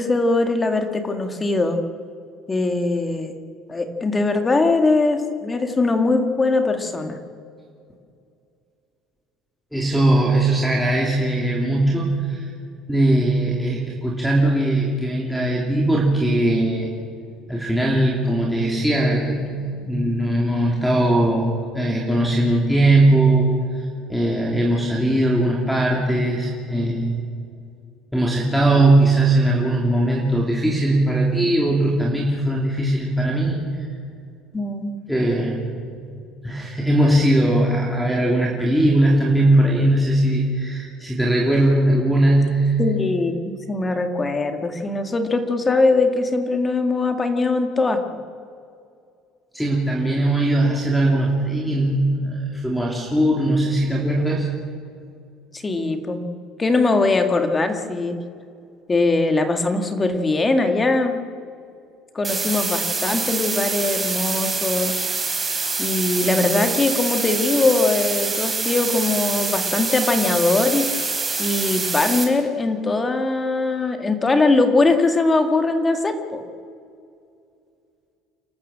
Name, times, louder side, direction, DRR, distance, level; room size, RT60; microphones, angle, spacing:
voice 1, 0.0-1.8 2.5-3.4 3.7-7.2 34.5-35.0 42.8-48.2 55.5-56.2 56.6-58.2 58.9-61.2 62.1-64.9 65.8-70.9 71.4-76.4, left 3 dB, 20° left, 6 dB, 2.0 m, -21 dB
voice 2, 9.7-12.5 12.9-16.9 17.5-23.5 24.1-27.1 28.1-33.6 35.1-36.2 36.4-42.8 49.5-54.5, right 1 dB, ahead, -2 dB, 3.0 m, -19 dB
sound 1, 62.2-72.2, right 4 dB, 15° right, 3.5 m, -25 dB
29.0 x 13.0 x 7.5 m, 2.4 s
cardioid pair, 130°, 0 cm